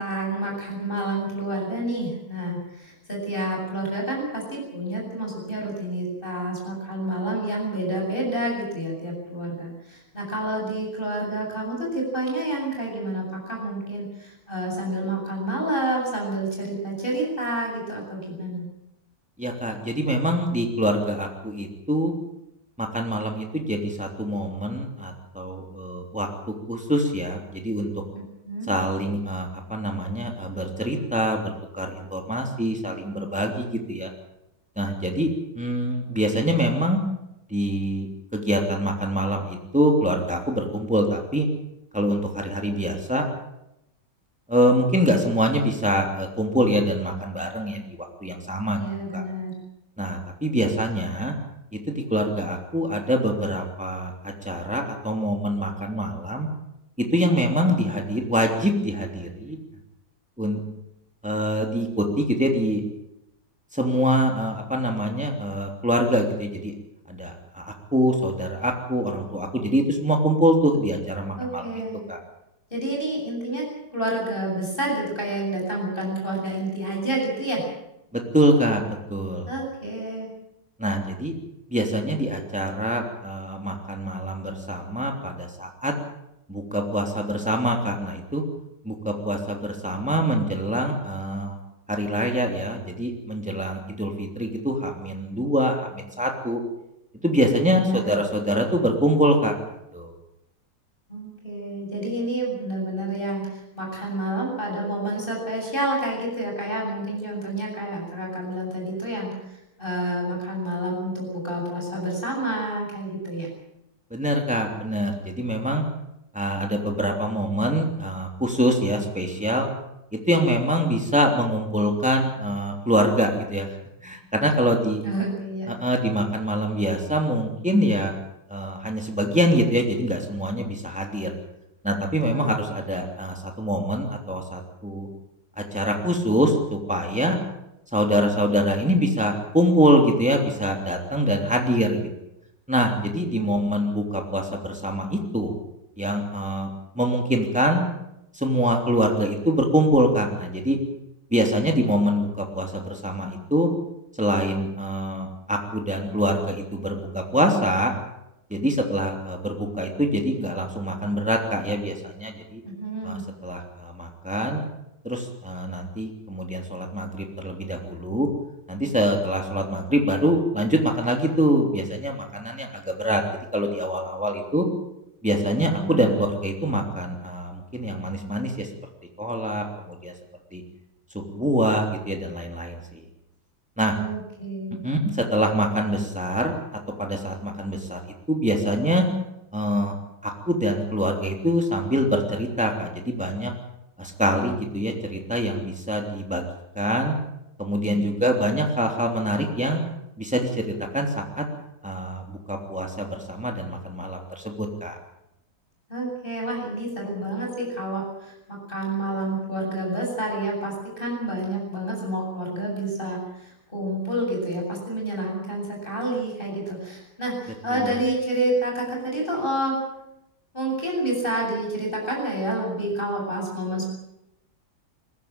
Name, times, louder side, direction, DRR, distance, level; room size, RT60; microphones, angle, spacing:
voice 1, 0.0-18.6 28.1-28.7 48.7-49.5 71.4-72.0 72.7-73.7 73.9-77.6 79.5-80.3 97.8-98.2 101.1-109.3 109.8-113.5 125.0-125.7 132.3-132.5 143.3-143.6 162.6-163.2 175.7-176.2 183.9-184.8 197.9-198.0 205.9-219.8 220.5-223.9, right 1 dB, 30° left, -1 dB, 8.3 m, -29 dB
voice 2, 19.4-22.1 22.8-26.3 26.7-27.9 28.7-34.1 34.8-35.3 35.5-37.0 37.5-41.5 41.9-43.3 44.5-48.8 49.1-49.2 50.0-51.3 51.7-56.5 57.0-59.6 60.4-60.6 61.2-62.8 63.7-66.7 67.1-71.8 72.1-72.2 78.1-79.5 80.8-81.3 81.7-85.9 86.5-88.4 88.8-91.6 91.9-96.6 97.2-99.6 99.9-100.1 114.1-115.8 116.3-119.7 120.1-123.7 124.0-125.0 125.7-128.1 128.5-131.3 131.8-135.1 135.6-137.4 137.9-142.1 142.7-145.5 146.0-147.8 148.3-150.8 151.3-153.7 154.2-157.9 158.5-162.6 163.0-164.6 165.0-168.3 168.7-173.2 173.5-174.7 175.2-178.7 179.2-180.1 180.5-180.6 181.1-183.0 183.8-184.0 184.8-186.6 187.0-188.0 188.3-189.1 189.5-189.9 190.2-193.5 194.0-196.5 196.7-197.1 197.6-199.8 200.2-201.4 201.8-205.0 217.7-218.0, equal, 5° right, 2 dB, 3.1 m, -24 dB
21.0 x 15.0 x 8.9 m, 0.85 s
omnidirectional pair, 1.9 m